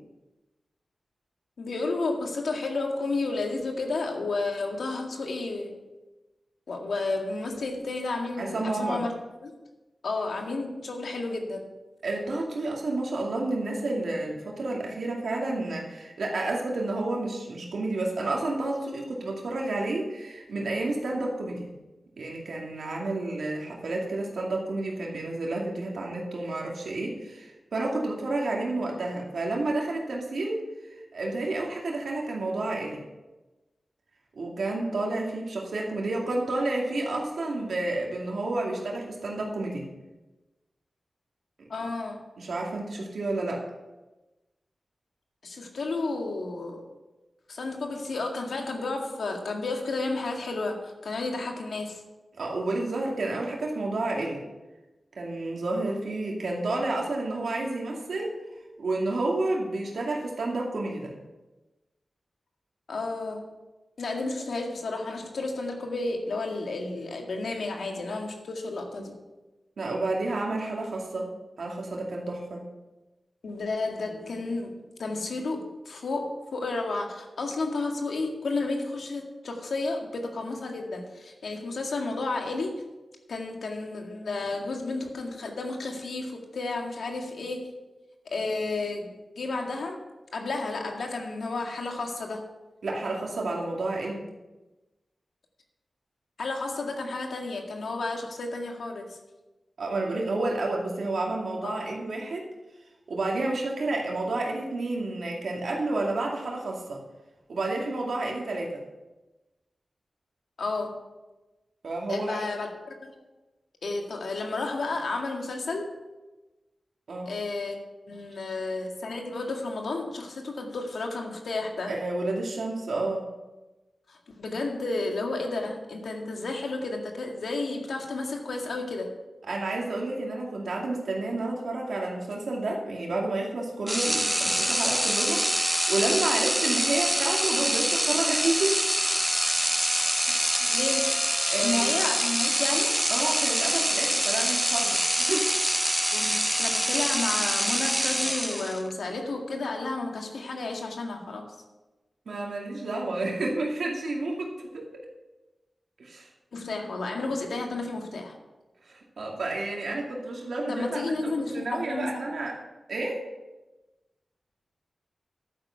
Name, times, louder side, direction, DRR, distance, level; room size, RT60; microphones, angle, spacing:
voice 1, 1.6-5.8 6.7-9.5 10.0-11.7 41.7-42.3 45.4-46.9 47.5-52.0 62.9-63.5 64.0-69.2 73.4-74.7 75.0-82.8 83.3-87.7 88.3-90.0 90.3-92.5 96.4-99.2 101.6-101.8 110.6-111.0 112.1-112.7 113.0-113.1 113.8-115.9 117.3-117.8 118.1-121.9 124.1-129.1 140.7-141.0 141.6-143.0 146.1-151.5 156.5-158.4 160.7-162.2, left 3 dB, 90° left, 2 dB, 2.0 m, -32 dB
voice 2, 8.4-9.0 12.0-21.7 22.2-30.6 31.1-33.0 34.3-39.9 42.4-43.6 52.4-54.4 55.2-58.3 58.8-61.2 69.0-69.1 69.8-71.3 71.6-72.7 92.8-94.2 99.8-102.5 103.1-107.0 107.5-108.8 111.8-112.4 117.1-117.3 121.9-123.3 129.4-138.8 140.3-140.7 141.5-141.9 143.1-145.5 152.3-154.9 156.0-156.3 158.9-162.6 162.9-163.2, right 2 dB, 85° right, -1 dB, 2.3 m, -30 dB
sound 1, 133.9-148.9, equal, 5° right, 0.6 m, -25 dB
11.5 x 9.5 x 5.7 m, 1.1 s
wide cardioid pair, 135°, 0 cm